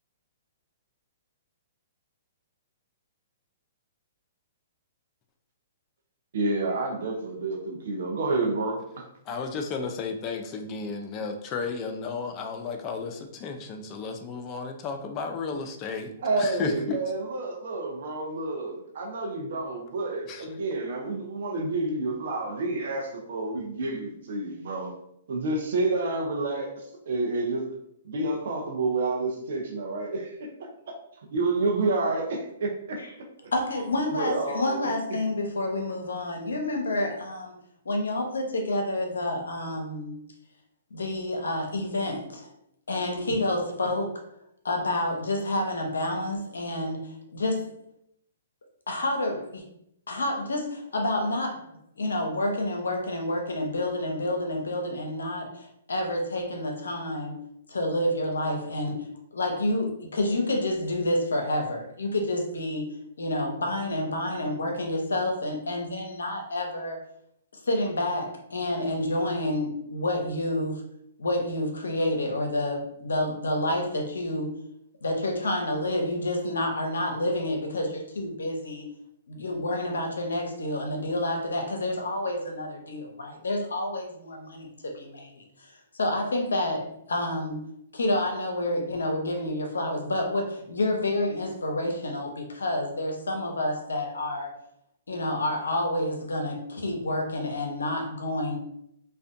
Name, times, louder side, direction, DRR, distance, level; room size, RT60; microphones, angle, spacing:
voice 1, 6.3-9.1 16.2-24.9 25.3-27.7 28.0-30.5 31.3-33.0 34.1-34.8 35.1-35.2, right 2 dB, 65° right, 0 dB, 0.5 m, -29 dB
voice 2, 9.3-16.1 16.4-17.0 20.3-20.5, left 4 dB, 30° left, 5 dB, 0.4 m, -33 dB
voice 3, 33.5-37.5 37.9-40.2 40.9-42.5 42.9-44.2 44.6-47.7 48.9-49.6 50.1-51.6 52.0-57.4 57.7-59.0 59.3-62.8 63.2-67.0 67.7-70.8 71.2-74.5 75.0-78.8 79.3-85.4 85.9-87.6 87.9-94.5 95.1-98.6, left 1 dB, 85° left, 3 dB, 0.6 m, -29 dB
2.5 x 2.1 x 2.5 m, 0.74 s
hypercardioid pair, 130°, 0 cm